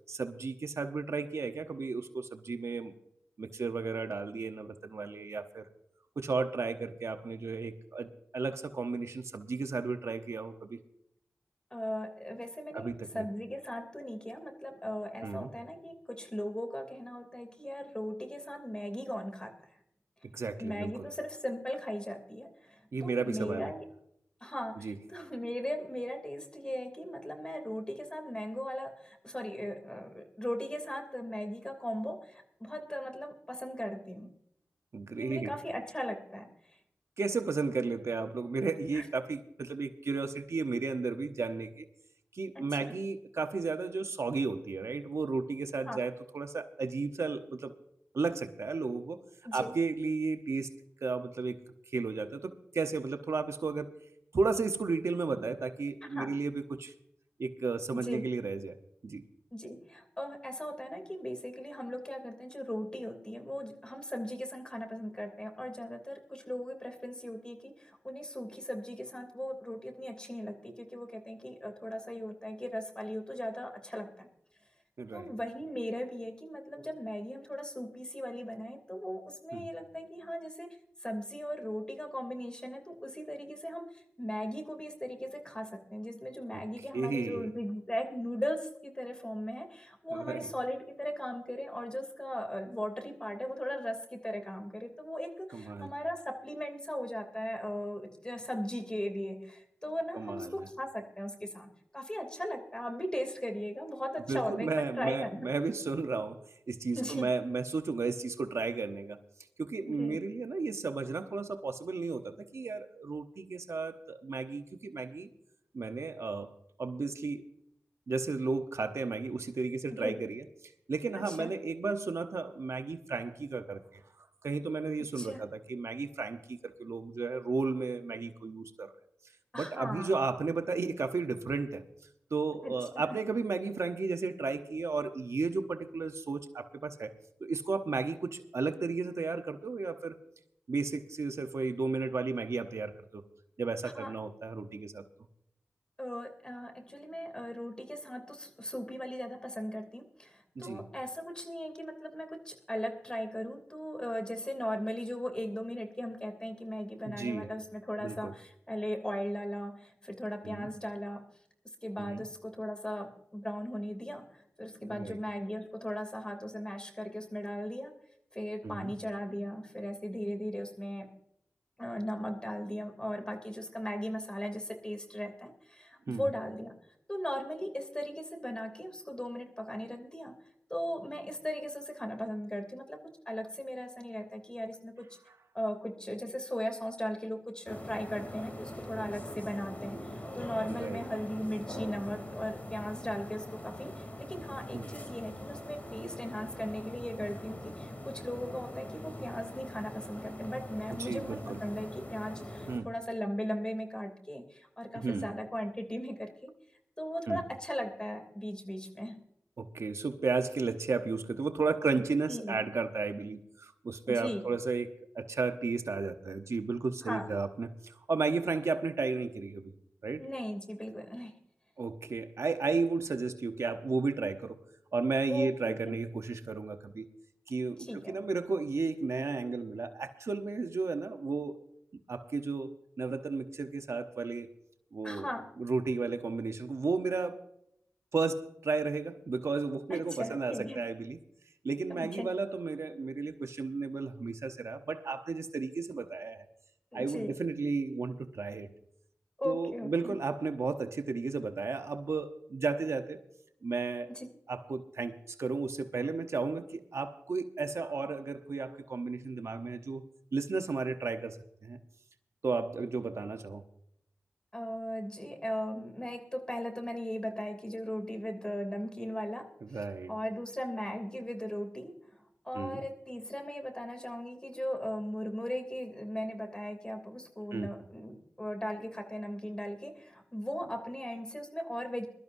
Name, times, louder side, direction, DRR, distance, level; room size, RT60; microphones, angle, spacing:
voice 1, 0.1-2.9 3.4-5.7 6.2-10.8 12.7-13.3 15.2-15.5 20.3-21.1 22.9-23.7 24.8-24.9 34.9-35.5 37.2-41.9 42.3-47.7 48.1-49.2 49.5-50.8 51.0-51.6 51.9-53.9 54.3-56.9 57.4-58.7 59.0-59.2 75.0-75.3 79.5-79.7 86.5-86.6 86.9-87.5 90.1-90.5 95.5-95.9 100.1-100.7 104.3-109.2 109.6-115.3 115.7-116.5 116.8-117.5 118.1-120.4 120.9-128.9 129.5-131.8 132.3-137.1 137.4-140.2 140.7-143.2 143.6-145.0 150.6-150.9 157.1-157.5 158.0-158.3 160.4-160.7 162.0-162.2 164.8-165.2 168.6-168.9 176.1-176.3 190.7-191.0 194.7-194.9 200.9-201.6 202.7-202.9 204.9-205.3 207.3-207.4 209.6-219.7 220.0-220.2 221.8-224.6 224.9-227.1 227.5-231.6 232.1-234.5 234.9-235.3 235.6-237.4 238.1-241.2 241.6-246.5 246.9-248.7 249.4-253.2 253.6-254.1 254.5-260.0 260.3-261.8 262.4-263.6 269.7-270.1 272.5-272.8 277.5-277.7, right 4 dB, 75° right, 7 dB, 0.9 m, -34 dB
voice 2, 11.7-19.8 20.6-23.8 24.4-34.3 35.2-36.5 38.9-39.1 42.5-42.8 45.8-46.0 49.4-49.7 56.1-56.3 57.9-58.2 59.5-74.3 75.1-105.5 106.9-107.3 109.9-110.2 119.9-120.2 121.1-121.5 125.2-125.4 129.5-130.1 132.6-132.7 143.8-144.1 146.0-161.2 161.8-167.9 168.3-171.1 171.8-176.7 177.1-180.4 180.7-183.0 183.3-185.0 185.5-206.5 207.0-209.2 212.3-212.6 214.1-214.4 217.0-217.2 220.2-221.3 225.3-226.0 227.8-228.2 235.0-235.5 239.9-240.9 241.9-242.3 246.9-247.3 249.4-250.2 254.1-254.3 264.5-269.5 269.7-282.1, equal, 20° left, 6 dB, 2.9 m, -38 dB
sound 1, 187.6-202.8, left 1 dB, 35° left, 3.1 m, -43 dB
22.5 x 12.5 x 2.7 m, 0.74 s
wide cardioid pair, 55°, 5 cm